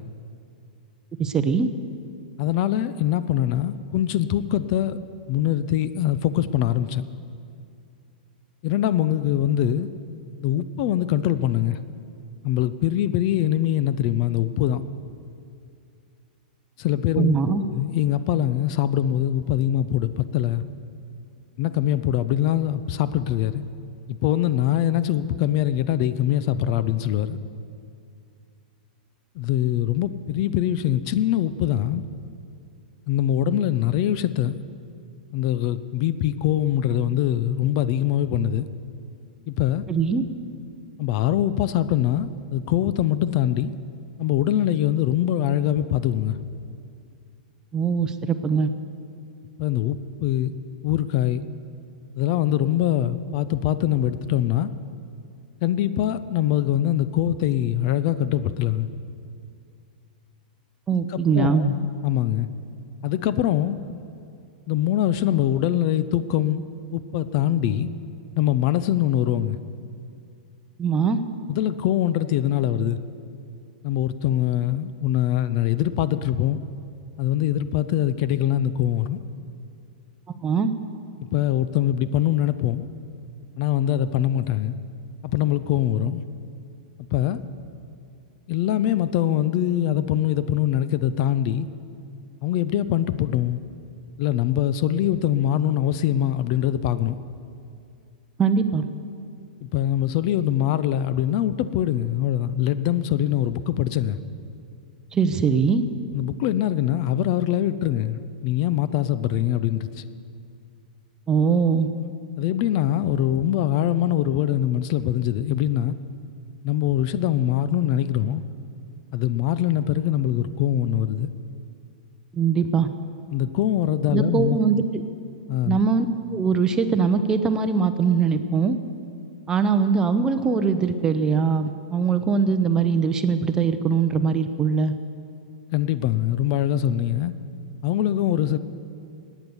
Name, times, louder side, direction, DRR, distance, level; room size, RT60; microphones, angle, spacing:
voice 1, 1.2-1.7 17.2-17.6 39.9-40.2 47.7-48.7 60.9-61.7 70.8-71.2 80.4-80.7 98.4-98.8 105.1-105.8 111.3-111.9 122.3-122.9 124.1-125.0 125.7-126.1 126.3-128.8 129.5-134.9, right 5 dB, 15° right, 9 dB, 0.6 m, -21 dB
voice 2, 2.4-5.0 5.3-7.0 8.6-9.9 10.4-11.8 12.4-14.8 16.8-20.6 21.6-23.6 24.1-27.4 29.4-32.0 33.1-34.6 35.3-38.7 39.5-39.8 41.0-43.7 44.2-46.4 49.6-50.5 50.8-51.4 52.2-54.7 55.6-58.9 61.1-62.5 63.0-63.8 64.7-66.6 66.9-67.9 68.4-69.6 71.5-73.0 73.8-76.6 77.2-79.2 81.3-82.9 83.6-84.8 85.2-86.2 87.1-87.4 88.5-91.7 92.4-93.6 94.2-97.2 99.6-104.2 106.1-110.0 111.9-112.1 112.4-115.9 116.6-118.4 119.1-121.3 123.3-124.6 125.5-125.8 135.7-137.3 137.8-138.6, left 11 dB, 40° left, 14 dB, 0.5 m, -23 dB
17.5 x 9.2 x 7.0 m, 2.5 s
supercardioid pair, 155°, 5 cm